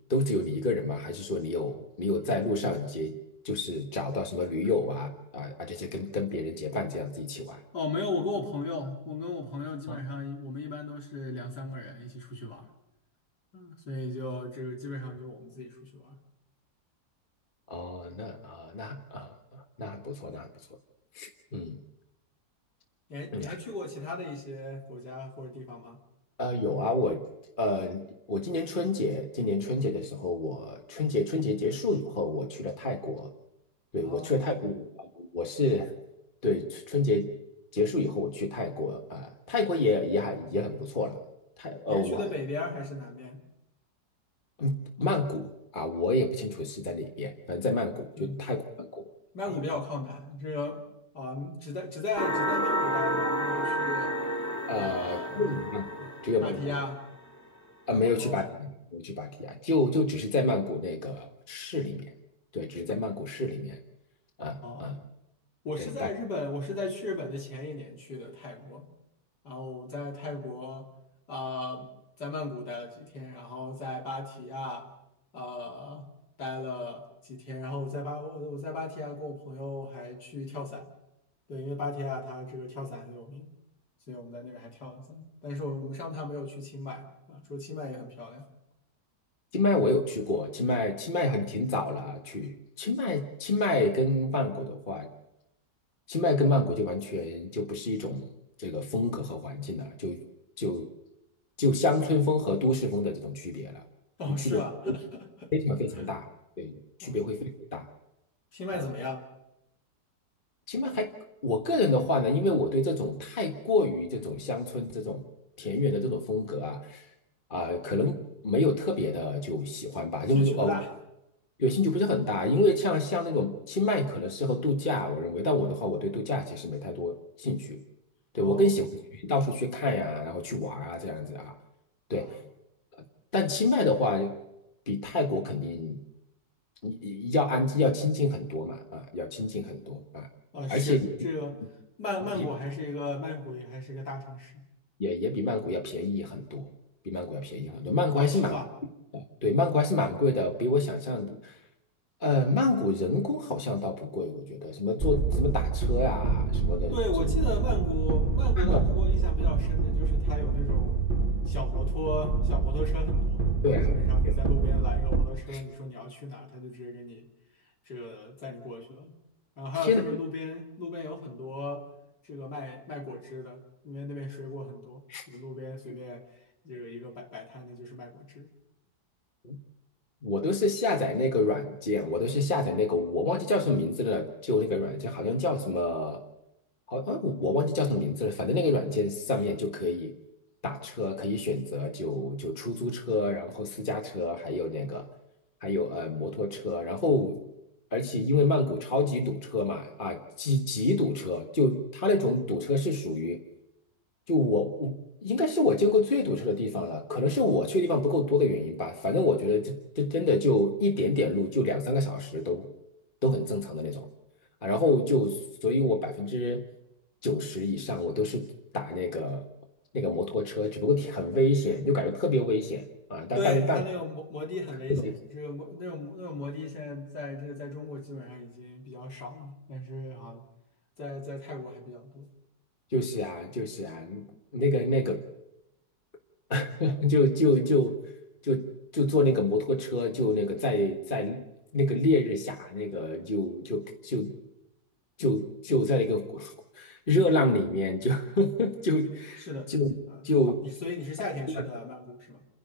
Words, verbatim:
都只有你一个人吗？还是说你有你有在路上也就是找到什么驴友啊啊啊这些跟跟别人结伴这样子一起玩？哦，没有，我跟我朋友，我跟我朋友基本啊上我们一般都是两三个人一起出去玩儿。嗯，所以就这个基本上就我们自己出去玩儿。哦，那啊那啊那还不错，那还不错。嗯哎，你还去过其他的一些国家或者地方吗？呃，有啊，我呃，我今年春节，今年春节的时候，我春节春节结束以后，我去了泰国。对，我去了泰国，哦，我是对春节结束以后，我去泰国啊，呃泰国也也还也很不错了。泰呃，你是去的北我边儿还是南边？曼谷啊，我也不清楚是在哪边，反正在曼谷，就泰国曼谷。曼谷比较靠南，这个啊，只在只在只在曼谷待吗？没有去呃，只有曼谷，只有芭曼谷。提雅。啊，没有去芭提雅，没有去芭提雅，就就只是在曼谷那个市里面。对，只是在曼谷市里面。啊啊，哦，我是对，在日本，我是在去日本的前一年去的泰国，然后我在泰国啊、在曼谷待了几天，然后在芭提雅呃待了几天，然后我在芭我我在芭提雅跟我朋友还去跳伞。对，因为芭提雅它这个跳伞很有名，所以我们在那边还跳了伞。但是我们上趟没有去清迈啊，说清迈也很漂亮。清迈我有去过，清迈清迈很挺早了去。清迈清迈跟曼谷的话，清迈跟曼谷就完全就不是一种这个风格和环境了，就就就乡村风和都市风的这种区别了。哦，区别是吧？非常非常大，对，区别会非常大。清迈怎么样？起码还，我个人的话呢，因为我对这种太过于这种乡村这种田园的这种风格啊，啊、可能没有特别的就喜欢吧，因兴趣不为哦，大。对，兴趣不是很大，因为像像那种清迈可能适合度假，我认为，但我的话，我对度假其实没太多兴趣，对，我更喜欢哦，去到处去看呀，然后去玩啊这样子啊，对，呃但清迈的话，比泰国肯定你你要安静，要亲近很多嘛，啊，要亲近很多啊，啊，而且是这个曼曼谷还是一个曼谷也还是一个大城市。也也比曼谷要便宜很多，比曼谷要便宜很多。曼谷还哦，是蛮是吧？贵的，对，曼谷还是蛮贵的，比我想象的。呃，曼谷人工好像倒不贵，我觉得什么坐什么打车呀、什么的，对，我记得曼谷曼谷的给我印象比较深的就是它有那种小摩托小摩托车很多，然后基本对上你在路边拦一个摩托车，你说你要去哪儿，他就直接给你这个载你过去了。然后还有就是天，路边路边有很多这个卖卖果汁的，因为那边水果很多，你路边随便这个一个摆摆摊的就是卖果汁。我都是下载那个软件，我都是下载那个，我忘记叫什么名字了，就那个软件好像叫什么，好，呃，我我忘记叫什么名字了，反正那个软件上面就可以打车，可以选择就就出租车，然后私家车，还有那个还有呃摩托车，然后而且因为曼谷超级堵车嘛，啊极极堵车，就它那种堵车是属于。就我我应该是我见过最堵车的地方了，可能是我去的地方不够多的原因吧。反正我觉得这这真的就一点点路，就两三个小时都都很正常的那种啊。然后就所以，我百分之九十以上我都是打那个那个摩托车，只不过很危险，就感觉特别危险啊。但但是对，它那但个摩摩的很危险，这个摩那种那种摩的现在在这个在中国基本上已经比较少了，但是啊，在在泰国还比较多。就是啊就是啊，那个那个就就就就就坐那个摩托车，就那个在在那个烈日下，那个就就就就就在那个热浪里面，就就是的，就啊，就你所以你是夏天去的曼谷是吗？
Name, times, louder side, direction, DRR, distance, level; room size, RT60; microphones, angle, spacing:
voice 1, 0.1-3.2 3.5-7.6 9.9-10.0 17.7-20.5 21.2-21.8 23.3-23.6 26.4-27.2 27.6-33.3 33.9-35.9 36.4-37.3 37.7-41.2 41.6-42.3 44.6-49.0 54.7-56.8 57.9-62.1 62.5-63.8 64.4-65.0 65.8-66.1 89.5-95.1 96.1-98.3 98.6-100.2 100.6-100.9 101.6-103.8 104.4-105.0 105.5-106.2 106.6-107.9 108.7-108.9 110.7-111.1 111.4-115.3 115.6-117.1 117.5-120.8 121.6-127.8 128.3-128.9 129.1-131.6 132.1-132.4 133.3-134.4 134.9-136.0 136.8-140.3 140.7-141.0 142.3-142.5 145.0-146.7 147.1-148.6 149.1-151.6 152.2-157.0 158.6-158.8 163.6-163.9 164.2-164.3 165.5-165.6 169.8-170.1 175.1-175.2 179.4-179.6 180.2-186.2 186.9-190.1 190.6-195.1 195.6-197.4 197.9-203.4 204.3-212.7 213.2-214.1 214.6-216.6 217.2-218.5 218.7-219.5 219.9-223.8 224.9-225.1 232.9-234.3 234.5-235.2 236.5-238.0 238.4-241.4 241.7-244.3 245.2-249.9 250.2-250.6, left 2 dB, 30° left, 4 dB, 1.7 m, -28 dB
voice 2, 7.7-12.6 13.5-16.2 23.1-26.0 34.0-34.9 41.9-43.4 48.2-48.4 49.3-50.8 51.1-54.2 54.8-55.6 56.0-56.1 56.4-57.1 58.0-58.5 64.6-65.0 65.7-68.9 69.4-70.9 71.3-71.9 72.2-74.9 75.3-76.1 76.4-80.9 81.5-83.5 84.1-88.5 104.2-105.5 106.0-106.1 107.0-107.2 108.5-109.3 120.3-120.9 128.4-128.8 132.1-132.5 140.5-141.6 142.0-144.7 148.2-148.7 156.9-161.0 161.5-167.3 167.9-169.1 169.6-171.8 172.2-176.2 176.6-178.5 223.3-230.4 231.0-232.3 249.4-249.7 250.1-250.3 250.6-252.5, left 2 dB, 70° left, 2 dB, 3.5 m, -36 dB
sound 1, 52.2-56.9 57.4-57.5, equal, 10° left, 1.8 m, -30 dB
sound 2, 155.0-165.3, right 4 dB, 30° right, 1.7 m, -26 dB
30.0 x 11.5 x 9.0 m, 0.87 s
omnidirectional pair, 1.8 m